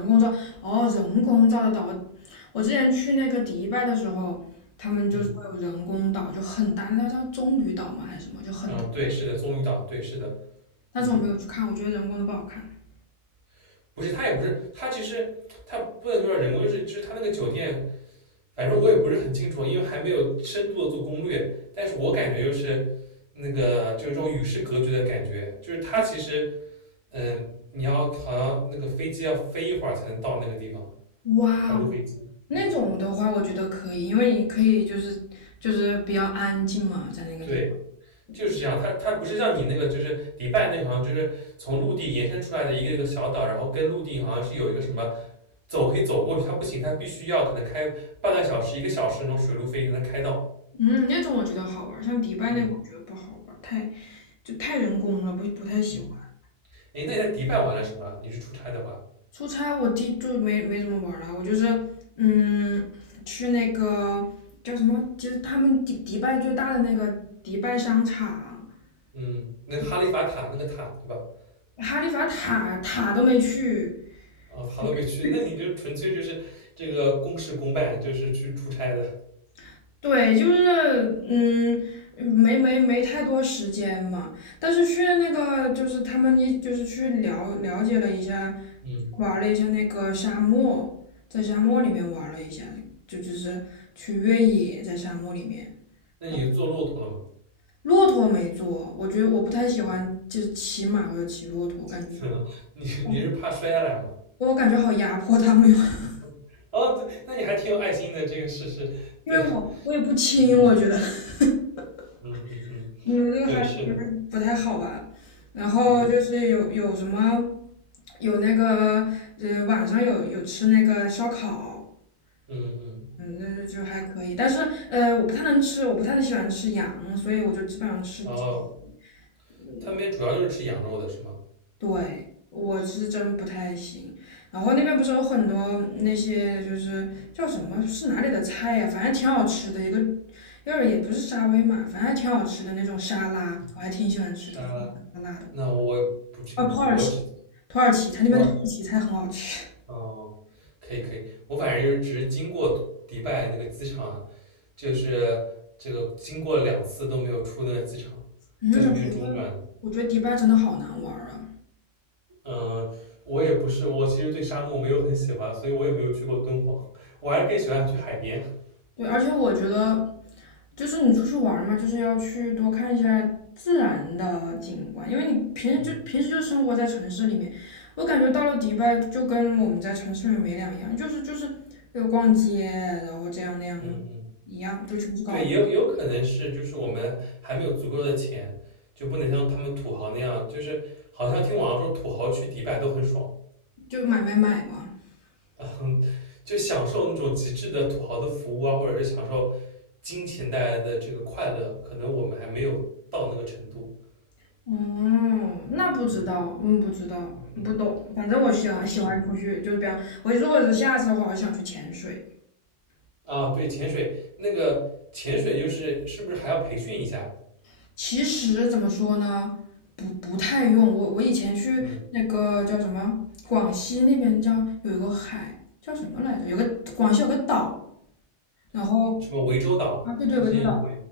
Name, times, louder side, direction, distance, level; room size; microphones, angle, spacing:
voice 1, 0.0-2.1 2.3-4.4 4.8-8.8 10.9-12.7 31.2-31.9 32.5-37.6 38.3-38.4 50.8-53.4 53.6-56.1 59.3-61.9 62.2-62.9 63.1-64.3 64.6-68.7 71.8-73.9 75.2-75.4 79.6-79.8 80.0-88.7 89.2-90.9 91.3-95.7 97.8-102.2 103.0-103.2 104.4-106.2 109.3-112.1 112.5-112.7 113.0-117.6 118.2-121.8 123.2-128.6 129.6-129.9 131.8-132.2 132.5-144.6 145.1-145.5 146.6-147.1 147.7-149.7 158.6-159.5 159.8-161.5 169.0-181.6 181.9-184.0 184.5-185.5 193.9-194.9 204.7-212.2 218.0-219.5 220.0-225.6 225.8-227.8 228.7-229.2 230.1-230.8, left 4 dB, 70° left, 0.3 m, -24 dB
voice 2, 8.7-10.3 11.0-11.1 14.0-15.3 15.7-17.9 18.6-22.9 23.3-26.5 27.1-30.9 31.7-32.0 32.5-32.6 37.4-37.7 38.3-45.3 45.7-50.5 52.5-52.7 55.9-56.1 56.7-59.0 69.1-71.2 74.5-79.1 88.8-89.2 96.2-97.2 101.9-104.1 106.2-106.3 106.7-109.5 112.2-112.9 113.5-114.0 122.5-123.1 128.2-128.7 129.8-131.4 144.5-145.0 145.5-147.2 148.3-148.5 149.9-150.3 150.8-152.8 153.1-154.2 154.8-155.4 155.8-158.2 158.7-159.6 162.4-168.5 183.8-184.2 185.3-188.6 189.0-193.3 195.6-199.6 200.0-202.8 203.1-203.9 207.3-207.7 208.9-209.1 213.2-214.8 215.1-217.3 221.8-222.0 229.3-230.0 230.3-230.9, equal, 30° right, 0.9 m, -27 dB
3.1 x 2.0 x 2.3 m
omnidirectional pair, 1.2 m